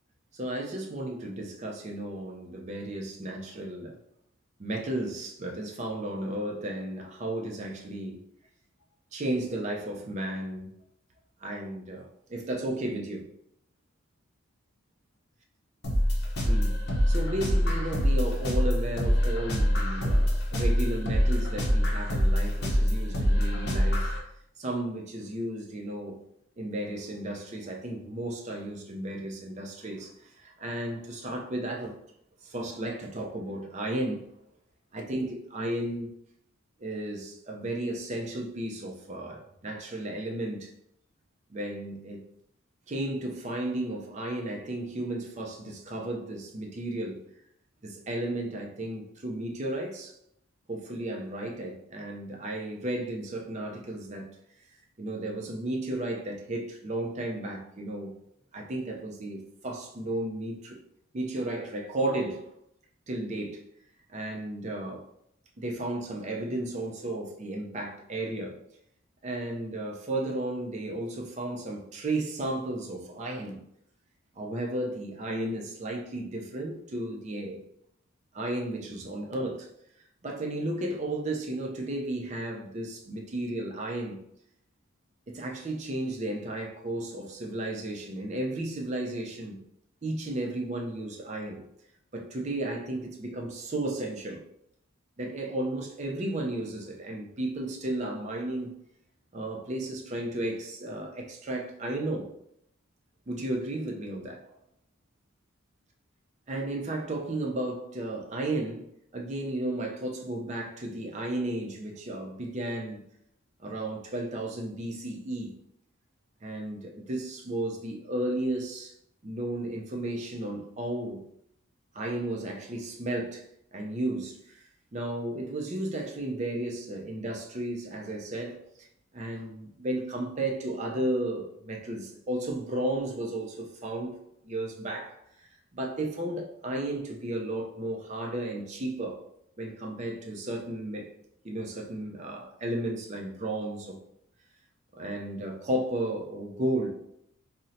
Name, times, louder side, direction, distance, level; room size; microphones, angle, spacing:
voice 1, 0.3-4.0 4.6-8.2 9.1-10.7 11.4-13.3 16.5-24.1 24.6-26.2 26.6-32.0 32.4-34.2 34.9-36.1 36.8-40.7 41.5-42.2 42.9-47.2 47.8-50.2 50.7-54.4 55.0-58.1 58.5-60.8 61.1-62.5 63.1-63.6 64.1-65.0 65.6-68.6 69.2-73.6 74.4-77.6 78.3-79.7 80.2-84.2 85.3-89.6 90.0-91.6 92.1-94.4 95.2-98.8 99.3-102.3 103.3-104.5 106.5-108.9 109.1-113.0 113.6-115.6 116.4-118.9 119.2-121.2 121.9-124.6 124.9-128.9 129.1-134.1 134.4-139.2 139.6-141.1 141.4-144.0 144.9-146.9, right 1 dB, 30° right, 0.4 m, -34 dB
techno-x--chor, 15.8-24.2, equal, 50° left, 0.6 m, -25 dB
2.6 x 2.1 x 4.0 m
head